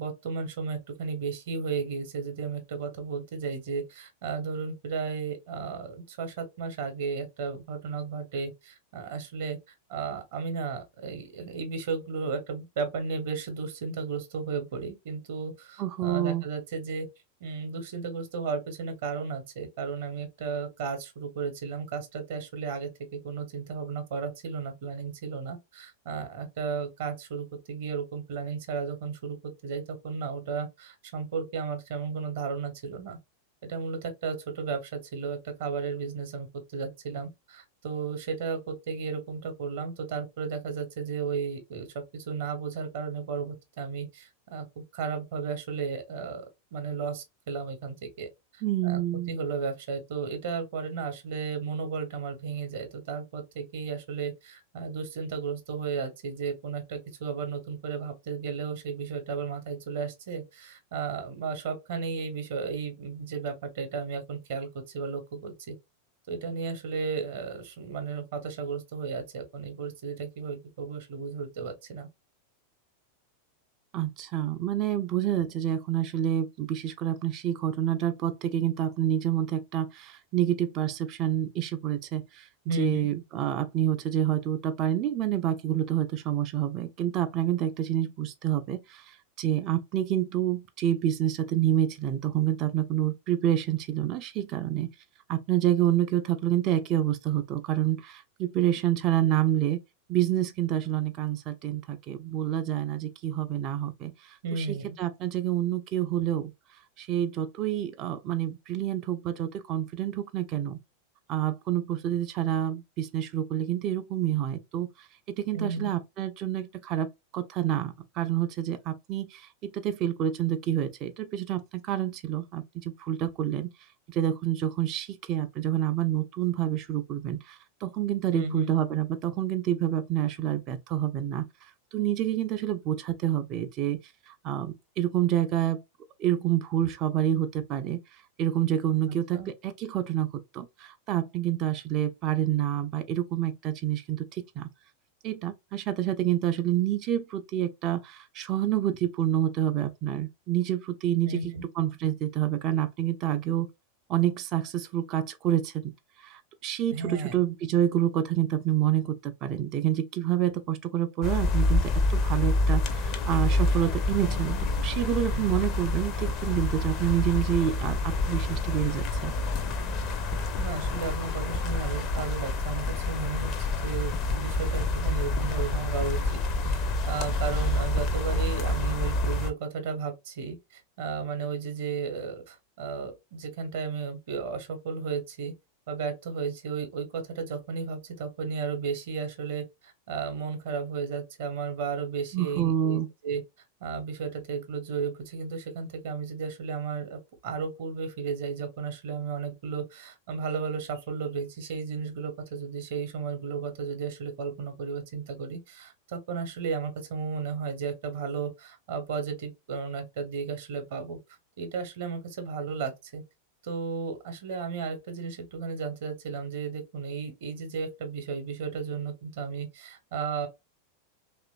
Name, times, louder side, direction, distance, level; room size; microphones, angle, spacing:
voice 1, 0.0-9.6 9.9-17.1 17.4-33.2 33.6-36.5 36.7-46.5 46.7-49.0 49.3-65.8 66.3-72.1 82.7-83.2 104.4-105.0 115.5-115.9 128.3-128.7 139.0-139.5 151.2-151.6 156.9-157.4 165.3-165.6 170.5-185.5 185.9-193.4 193.8-211.2 211.6-213.2 213.6-220.5, right 5 dB, 55° right, 0.7 m, -34 dB
voice 2, 15.8-16.4 48.6-49.3 73.9-82.4 82.8-89.0 89.4-94.9 95.3-99.8 100.1-104.1 104.5-106.5 107.0-110.8 111.3-114.9 115.3-123.7 124.1-131.5 131.9-134.0 134.4-135.8 136.2-138.0 138.4-144.7 145.2-153.7 154.1-155.9 156.2-164.6 164.8-169.3 192.3-193.1, right 12 dB, 35° right, 0.3 m, -28 dB
sound 1, 161.2-179.5, left 2 dB, 35° left, 0.5 m, -27 dB
3.0 x 2.4 x 2.3 m
figure-of-eight pair, 90°, 0 cm